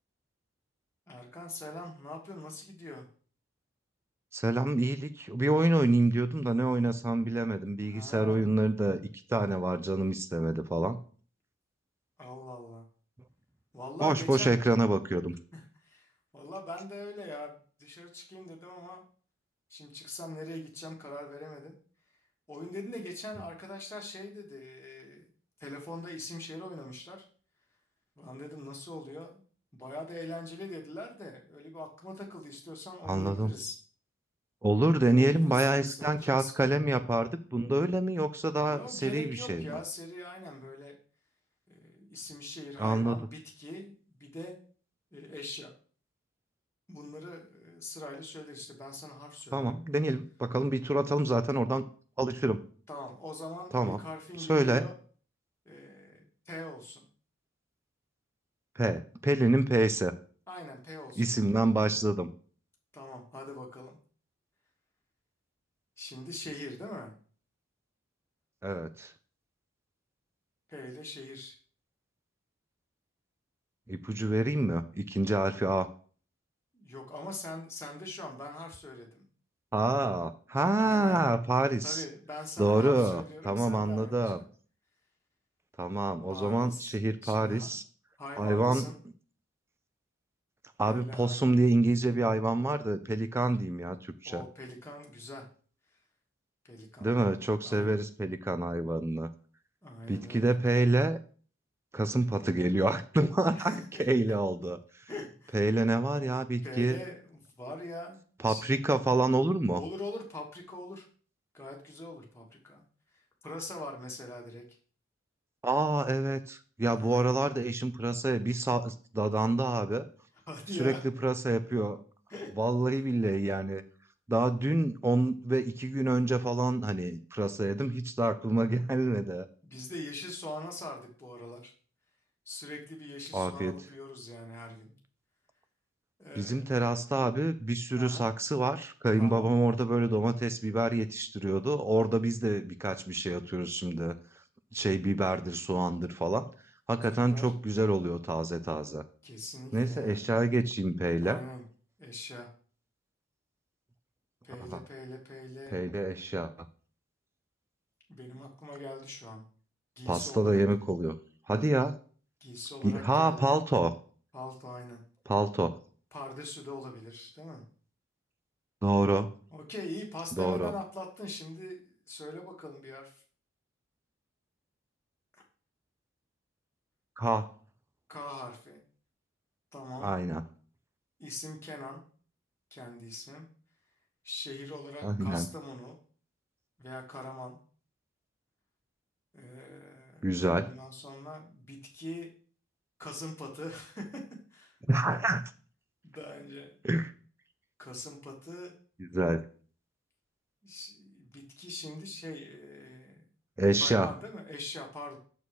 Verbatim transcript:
Erkan selam. Ne yapıyorsun? Nasıl gidiyor? Selam, iyilik. Bir oyun oynayayım diyordum da ne oynasam bilemedim. Bilgisayar Ha, oyunları da iki tane var, canım istemedi falan. Allah Allah. Vallahi Boş boş geçen ekrana bakıyordum. vallahi ben de öyle ya. Dışarı çıkayım dedim ama şimdi çıksam nereye gideceğim karar veremedim. Oyun dedin de geçen arkadaşlar şey dedi. e, telefonda isim şehir oynamışlar. Ben dedim nasıl oluyor? Bayağı da eğlenceli dediler de öyle bir aklıma takıldı. İstiyorsan Anladım. oynayabiliriz. Olur, deneyelim. Bayağı Birbirimizi eskiden kağıt tanıtırız. kalem yapardık. Bunda öyle mi yoksa daha Yok seri bir gerek şey yok mi? ya. Seri aynen böyle e, isim şehir hayvan Anladım. bitki bir de e, eşya. Bunları e, sırayla söyleriz işte. Ben sana harf Tamam, söyleyeyim. deneyelim. Bakalım, bir tur atalım, zaten oradan alışırım. Tamam. O zaman ilk Tamam. harfin Söyle. geliyor. E, T olsun. P. Pelin'in P'si. Aynen P olsun. İsimden başladım. Tamam. Hadi bakalım. Şimdi şehir değil mi? Evet. P ile şehir. İpucu vereyim mi? İkinci harfi A. Yok ama sen sen de şu an ben harf söyledim. Ha, Aynen. ha, Paris. Tabii ben sana harf Doğru. söylüyorum. Tamam, Sen devam edeceksin. anladım. Tamam, o zaman Paris. şehir Şimdi ha- Paris. Hayvan, hayvandasın. abi Böyle hay. possum diye İngilizce bir hayvan var da pelikan diyeyim ya Türkçe. O pelikan güzel. Değil Pelikan. mi? Çok Aynen. severiz pelikan hayvanını. Aynen Bitkide öyle. P ile kasımpatı geliyor aklıma. K ile oldu. P ile ne var ya bitki? Peyle var ya. Paprika falan olur mu? Olur olur paprika olur. Gayet güzel olur paprika. Pırasa var mesela direkt. Aa, evet. Ya bu Aynen. aralar da eşim pırasaya bir sa- dadandı abi. Hadi ya. Sürekli pırasa yapıyor. Vallahi billahi yani. Daha dün on ve iki gün önce falan hani pırasa yedim. Hiç de aklıma gelmedi. Biz de yeşil soğana sardık bu aralar. Sürekli bir yeşil soğan alıp Afiyet. yiyoruz yani her gün. Bizim Ee, terasta abi bir sürü aha, saksı var. Kayınbabam tamam. orada böyle domates, biber yetiştiriyordu. Orada biz de birkaç bir şey atıyoruz şimdi. Şey, biberdir, soğandır falan. Hakikaten Süper. çok güzel oluyor taze taze. Kesinlikle Neyse, ya. eşyaya geçeyim peyle. Aynen. Eşya. Peyle Aha, peyle peyle. peyle eşya. Benim aklıma geldi şu an. Giysi Pasta da olarak. yemek oluyor. Hadi ya. Giysi Gi- olarak Ha, geldi. palto. Palto aynen. Palto. Pardesü de olabilir, değil mi? Doğru. Okey iyi pas demeden Doğru. atlattın. Şimdi söyle bakalım bir harf. Ka. K harfi. Tamam. Aynen. İsim Kenan. Kendi ismim. Şehir olarak Aynen. Kastamonu veya Karaman. Ee, Güzel. ondan sonra bitki kasımpatı. Daha önce kasımpatı Güzel. ş- bitki şimdi şey e, Eşya. hayvan değil mi? Eşya pardon.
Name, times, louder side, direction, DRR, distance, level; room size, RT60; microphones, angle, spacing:
voice 1, 1.1-3.1 7.8-8.5 12.2-12.8 13.7-14.5 15.5-19.0 19.7-21.7 22.5-25.3 25.6-27.2 28.2-29.4 29.7-33.7 35.0-36.8 38.6-40.9 41.7-44.5 45.1-45.7 46.9-49.8 52.9-54.9 55.6-57.0 60.5-61.3 62.9-64.0 66.0-67.1 70.7-71.6 76.7-79.2 80.8-81.2 81.8-84.4 86.3-87.7 88.2-89.0 90.8-91.6 94.2-95.4 96.6-97.1 97.6-98.0 99.8-100.6 103.5-104.1 105.1-105.6 106.6-108.2 108.4-108.8 109.7-111.1 111.5-112.8 113.4-114.8 116.9-117.3 120.5-121.0 122.3-122.5 129.6-131.7 132.5-134.9 136.2-136.7 137.9-138.3 139.2-139.5 147.1-147.5 149.2-150.3 151.2-151.6 152.0-152.5 154.4-155.8 158.1-159.4 160.0-160.6 162.4-163.5 164.3-165.0 166.1-167.6 169.5-173.2 178.1-178.8 179.7-180.1 181.2-182.1 182.7-183.5 184.2-186.0 186.8-187.6 189.3-190.2 190.5-192.3 193.0-194.2 194.5-194.7 196.0-196.8 197.8-198.7 200.6-203.2 203.8-205.2, left 1 dB, 15° left, -1 dB, 1.4 m, -43 dB
voice 2, 4.3-9.0 9.3-11.0 14.0-15.3 33.1-33.5 34.6-39.6 42.8-43.2 49.5-51.9 52.2-52.6 53.7-54.0 54.4-54.9 58.8-60.1 61.2-62.3 68.6-69.1 73.9-75.9 79.7-82.0 82.6-84.4 85.8-87.8 88.4-88.9 90.8-94.4 97.0-99.3 100.1-101.2 101.9-103.7 104.0-104.8 105.5-107.0 108.4-109.8 115.6-120.1 120.8-120.9 121.2-122.0 122.6-123.8 124.3-129.5 133.3-133.7 136.4-144.2 144.7-146.5 146.9-149.0 149.7-151.4 154.7-154.8 155.7-156.5 160.1-161.2 161.5-161.9 162.8-163.9 165.3-165.7 168.8-169.3 170.3-170.7 177.2-177.5 180.0-180.4 185.0-185.5 190.2-190.7 194.9-195.4 196.8-197.1 199.0-199.4 203.6-204.1, right 2 dB, 15° right, 11 dB, 0.4 m, -28 dB
6.9 x 4.3 x 4.8 m, 0.42 s
head